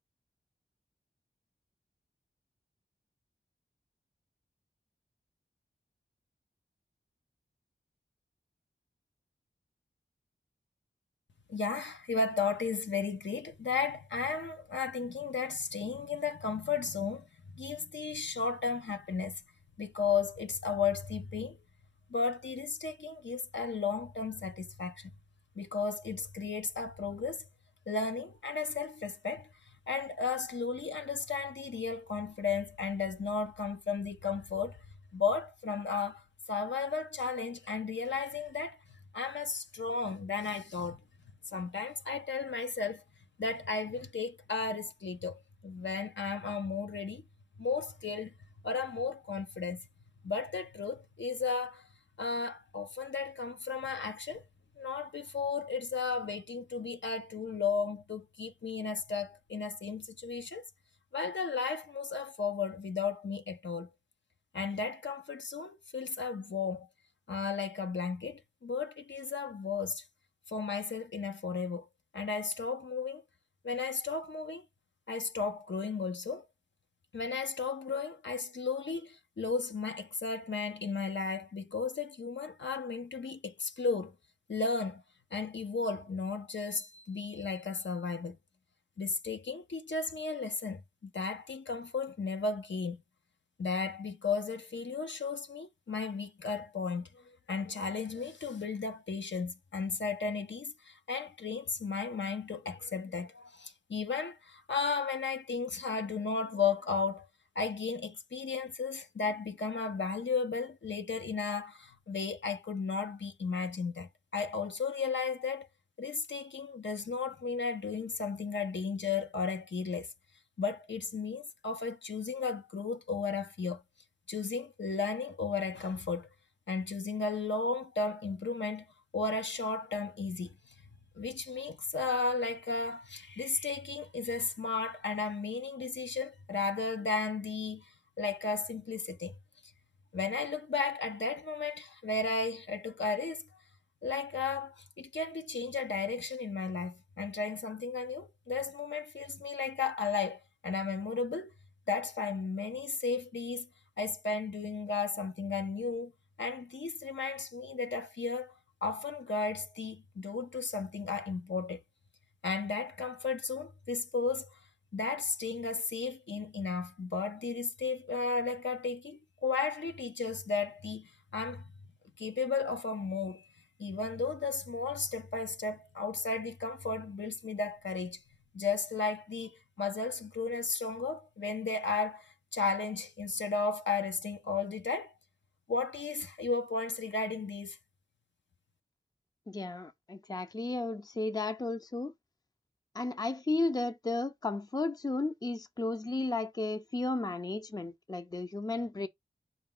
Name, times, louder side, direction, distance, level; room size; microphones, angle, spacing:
voice 1, 11.5-19.4 19.8-21.6 22.1-25.1 25.6-27.4 27.9-29.5 29.9-34.9 35.1-38.8 39.1-41.0 41.5-43.0 43.4-47.2 47.6-48.3 48.6-49.8 50.2-51.9 52.2-54.4 54.8-60.6 61.1-63.9 64.5-66.9 67.3-70.0 70.5-71.9 72.1-73.2 73.6-74.6 75.1-76.5 77.1-84.2 84.5-85.0 85.3-88.4 89.0-93.0 93.6-107.3 107.6-115.7 116.0-120.1 120.6-123.8 124.3-126.3 126.7-128.9 129.1-130.8 131.2-139.4 140.1-143.4 144.0-151.5 151.9-153.7 154.0-156.1 156.4-158.5 158.8-161.8 162.4-164.6 164.9-171.6 172.2-173.5 173.8-178.2 178.5-185.1 185.7-187.8, left 4 dB, 70° left, 0.7 m, -34 dB
voice 2, 189.5-192.1 192.9-199.1, left 2 dB, 20° left, 0.5 m, -34 dB
5.6 x 2.3 x 3.7 m
wide cardioid pair, 75°, 20 cm